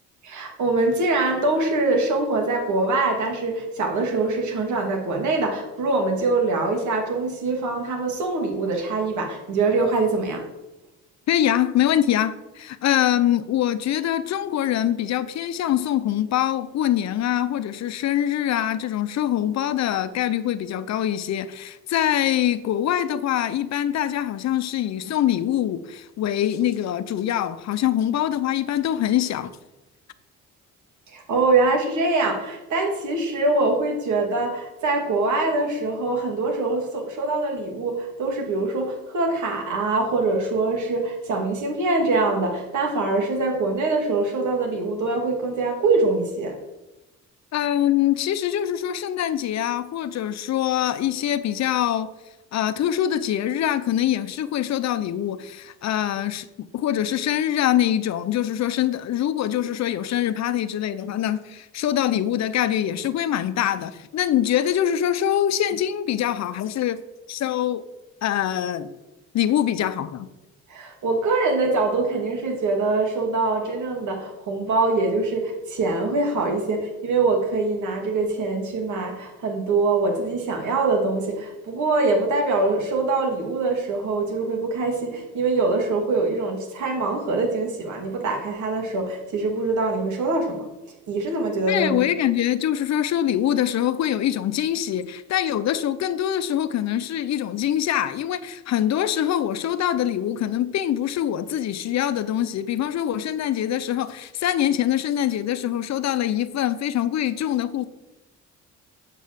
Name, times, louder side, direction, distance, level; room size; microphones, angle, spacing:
voice 1, 0.2-10.4 31.1-46.6 70.7-90.7 91.1-92.0, right 3 dB, 70° right, 2.5 m, -24 dB
voice 2, 11.3-29.5 47.5-52.1 52.5-67.0 67.3-67.9 68.2-68.9 69.3-70.3 91.7-107.9, left 11 dB, 60° left, 0.6 m, -24 dB
7.5 x 5.4 x 7.5 m
cardioid pair, 90°, 30 cm